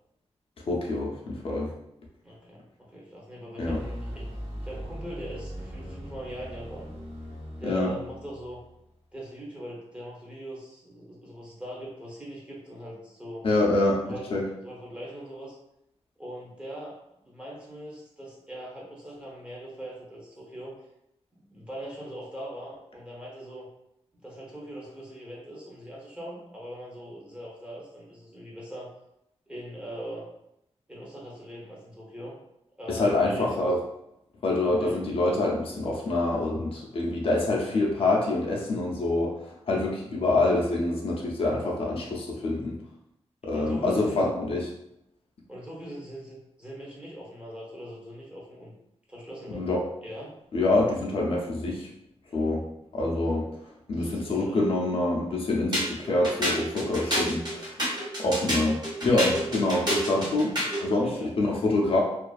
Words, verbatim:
Tokio auf jeden Fall. Okay, okay, krass. Nee, weil ja. ich, ich habe einen Kumpel, der ist gefühlt fünfmal im Jahr in Japan. Der ja. macht auch so, der ist so YouTuber, der, der macht so Videos, so was es da gibt, was es hier nicht gibt und halt so Ja, ja, ich Leute, check. Leute vergleichen und sowas. Und der meint zumindest, dass er halt Osaka mehr gefeiert hat als Tokio, weil er schon so oft da war. Und er meinte so, dass halt Tokio das größte Event ist, um sich anzuschauen. Aber wenn man so sehr oft da ist, dann ist es irgendwie besser, in, äh, in Osaka zu leben als in Tokio. Ist halt Ähm, weil, einfacher, weil du, da sind die Leute halt ein bisschen offener und irgendwie, da ist halt viel Party und Essen und so, halt wirklich überall, deswegen ist es natürlich sehr einfach, da Anschluss zu finden. und in Ähm, Tokio Also sind die, fand ich. und in Tokio sind, sind, sind sind Menschen nicht offener, sagst du, oder so, so nicht offen und verschlossener. Ja, Ja? ja, die sind halt mehr für sich, so, also ein bisschen zurückgenommener, ein bisschen in sich gekehrt, so, sogar schon offener. Ja, genau, das sagst du. Sonst, ich bin auch Fotograf.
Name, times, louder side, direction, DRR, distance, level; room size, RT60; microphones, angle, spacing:
voice 1, 0.6-1.7 3.6-3.8 7.6-7.9 13.4-14.0 14.3-14.4 32.9-33.8 34.4-39.4 39.7-42.8 43.4-44.7 49.5-49.8 50.5-51.9 52.3-52.6 52.9-53.4 53.9-57.8 58.2-60.5 60.8-62.0, left 2 dB, 55° left, -2 dB, 0.4 m, -26 dB
voice 2, 2.2-4.3 4.6-6.9 7.6-8.6 9.1-13.4 14.1-14.3 14.6-15.6 16.2-17.0 17.2-20.7 21.4-23.7 24.1-28.9 29.5-30.3 30.9-32.3 32.8-33.7 34.6-35.0 43.5-44.3 45.5-48.8 49.1-49.7 50.0-50.3 53.9-54.9 61.0-61.3, right 1 dB, 10° right, -5 dB, 0.7 m, -41 dB
sound 1, 3.6-8.9, equal, 55° right, 0.6 m, -40 dB
sound 2, 55.7-60.9, equal, 40° right, 1.1 m, -29 dB
2.4 x 2.3 x 2.3 m, 0.81 s
wide cardioid pair, 155°, 11 cm